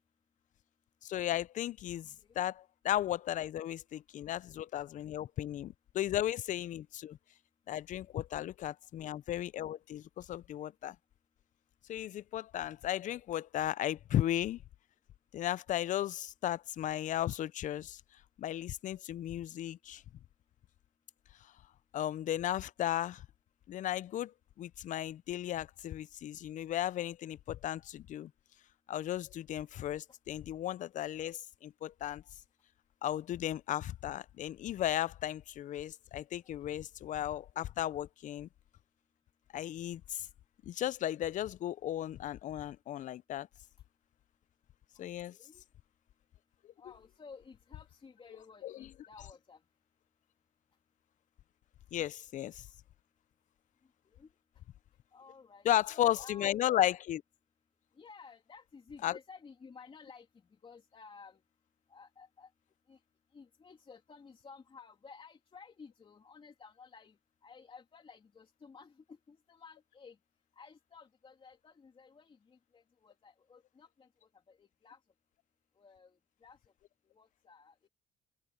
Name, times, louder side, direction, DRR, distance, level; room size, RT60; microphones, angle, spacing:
voice 1, 1.0-7.2 7.7-11.0 11.9-14.6 15.3-18.0 18.4-20.0 21.9-23.3 23.7-28.3 28.9-32.2 33.0-38.5 39.5-40.3 40.6-43.5 45.0-45.3 48.6-48.9 51.9-52.7 55.6-57.2 59.0-59.2, left 12 dB, 50° left, 0.4 m, -35 dB
voice 2, 1.9-2.4 30.1-30.2 36.4-36.5 45.0-45.6 46.8-49.6 54.1-54.3 55.1-56.5 57.9-61.4 61.9-62.5 62.9-63.0 63.3-70.2 70.5-75.0 75.8-76.6 77.0-77.8, left 5 dB, 30° left, 2.9 m, -55 dB
open air
cardioid pair, 110°, 17 cm